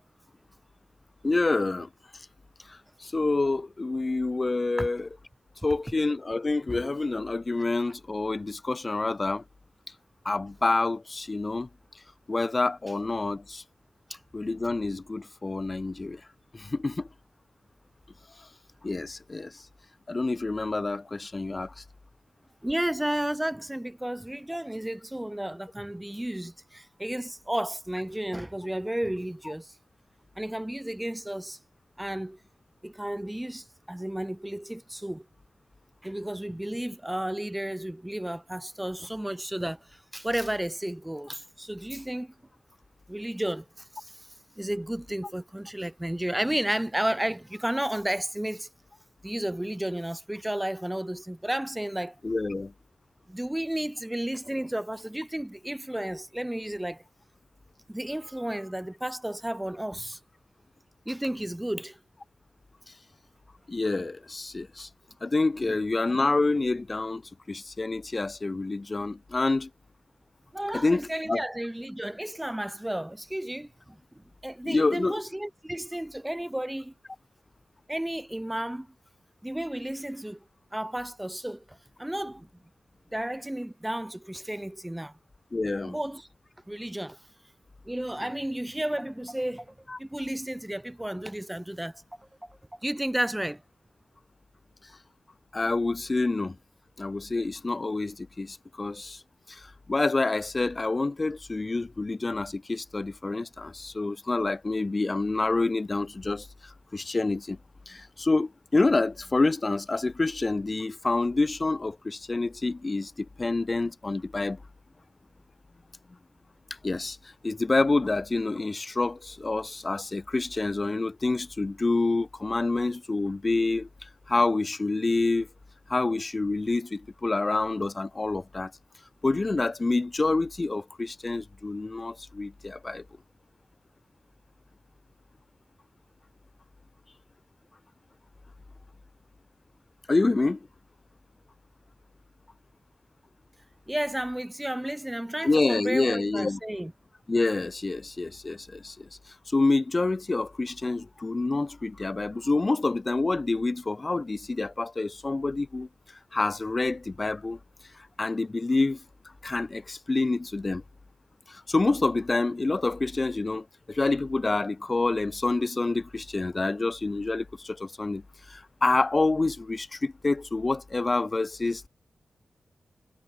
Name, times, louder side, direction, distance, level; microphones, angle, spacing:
voice 1, 1.2-1.9 2.7-5.1 5.6-9.4 10.2-11.7 12.3-13.6 14.3-16.2 16.5-17.1 18.8-19.6 20.1-21.8 52.2-52.7 63.7-64.9 65.2-67.2 67.5-69.7 70.7-71.0 71.3-71.4 74.6-75.2 85.5-86.0 89.9-90.0 95.5-96.5 97.0-99.2 99.5-106.5 106.9-107.6 107.9-114.6 116.8-117.2 117.4-123.9 124.3-125.5 125.9-128.7 129.2-133.0 140.1-140.6 145.4-146.6 147.3-149.1 149.5-155.9 156.3-157.6 158.2-159.0 159.4-160.8 161.5-168.2 168.5-171.9, left 3 dB, 40° left, 3.2 m, -27 dB
voice 2, 22.6-29.7 30.4-31.6 32.0-32.4 32.8-35.2 36.0-42.3 43.1-48.7 49.2-52.1 53.3-57.0 57.9-60.2 61.0-62.0 65.6-65.7 70.5-74.0 74.4-76.9 77.9-78.9 79.4-80.4 80.7-82.5 83.1-85.1 85.8-86.3 86.7-87.2 87.8-91.9 92.2-93.6 143.9-146.9, right 1 dB, 10° right, 1.7 m, -32 dB
cardioid pair, 70°, 0 cm